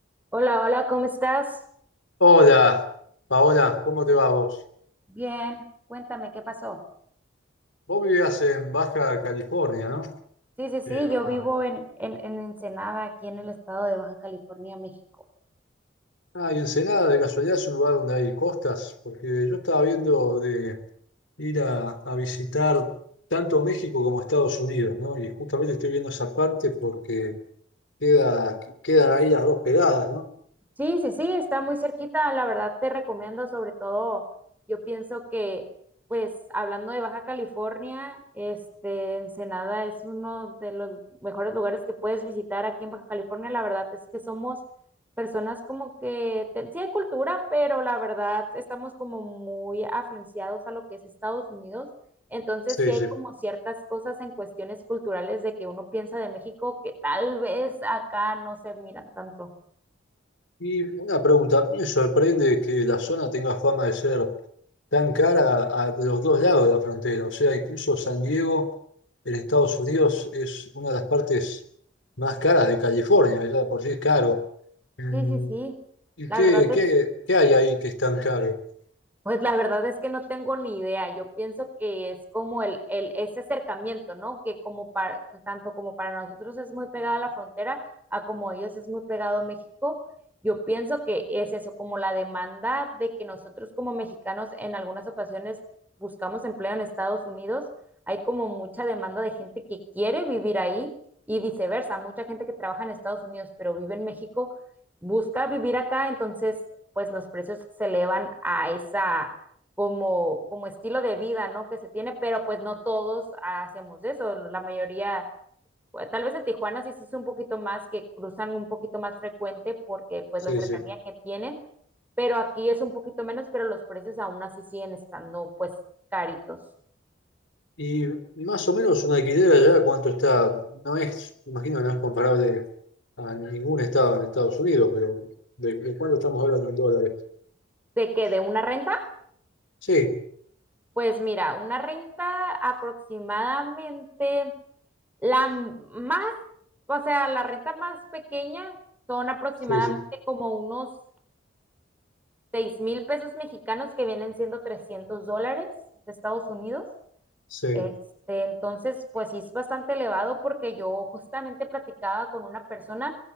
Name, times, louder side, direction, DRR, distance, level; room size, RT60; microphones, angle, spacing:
voice 1, 0.3-1.6 5.1-6.8 10.6-14.9 30.8-34.3 34.7-35.6 36.1-44.6 45.2-51.9 52.3-59.5 75.1-75.8 76.3-76.8 79.2-85.2 85.5-90.0 90.4-95.6 96.0-97.7 98.1-100.9 101.3-104.5 105.0-106.6 107.0-109.3 109.8-115.3 115.9-121.6 122.2-125.7 126.1-126.6 138.0-139.1 141.0-144.5 145.2-146.4 146.9-148.7 149.1-150.0 150.3-150.9 152.5-155.7 156.1-156.9 157.7-157.9 158.3-163.1, right 1 dB, 10° right, 9 dB, 4.2 m, -29 dB
voice 2, 2.2-2.9 3.3-4.6 7.9-10.1 10.9-11.0 16.3-20.8 21.4-22.9 23.3-27.4 28.0-30.3 52.8-53.1 60.6-64.3 64.9-68.7 69.3-71.6 72.2-74.4 75.0-75.5 76.2-78.6 120.5-120.8 127.8-132.7 133.2-135.3 135.6-137.2 139.8-140.2 149.7-150.0 157.5-157.8, left 2 dB, 80° left, 10 dB, 3.5 m, -22 dB
25.5 x 23.0 x 7.2 m, 0.64 s
head